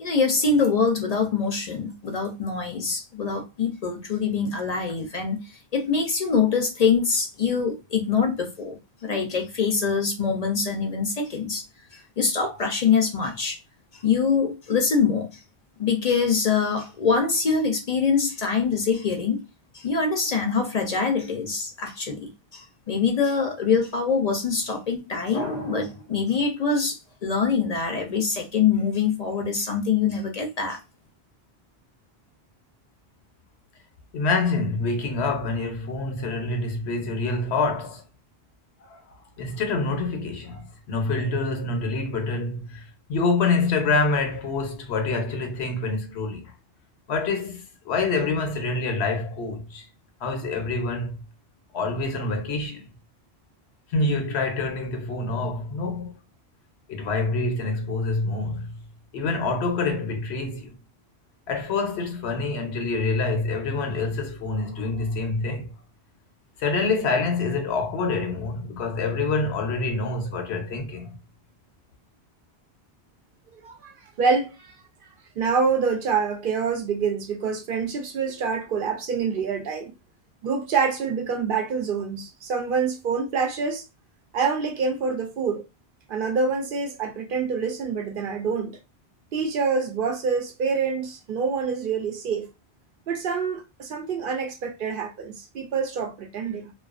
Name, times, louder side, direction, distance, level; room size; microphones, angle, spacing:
voice 1, 0.0-5.4 5.7-11.6 11.9-13.6 14.0-15.4 15.8-19.4 19.7-30.8, left 5 dB, 50° left, 0.5 m, -24 dB
voice 2, 34.1-38.0 38.8-39.0 39.4-42.8 43.1-46.4 47.1-49.8 50.2-51.2 51.7-52.9 53.9-56.2 56.9-58.7 59.1-60.8 61.5-65.7 66.6-71.1, left 3 dB, 85° left, 1.0 m, -26 dB
voice 3, 74.2-74.7 75.4-79.9 80.4-83.8 84.3-85.6 86.1-88.8 89.3-92.5 93.1-96.7, right 5 dB, 60° right, 0.7 m, -26 dB
2.3 x 2.2 x 2.4 m
omnidirectional pair, 1.1 m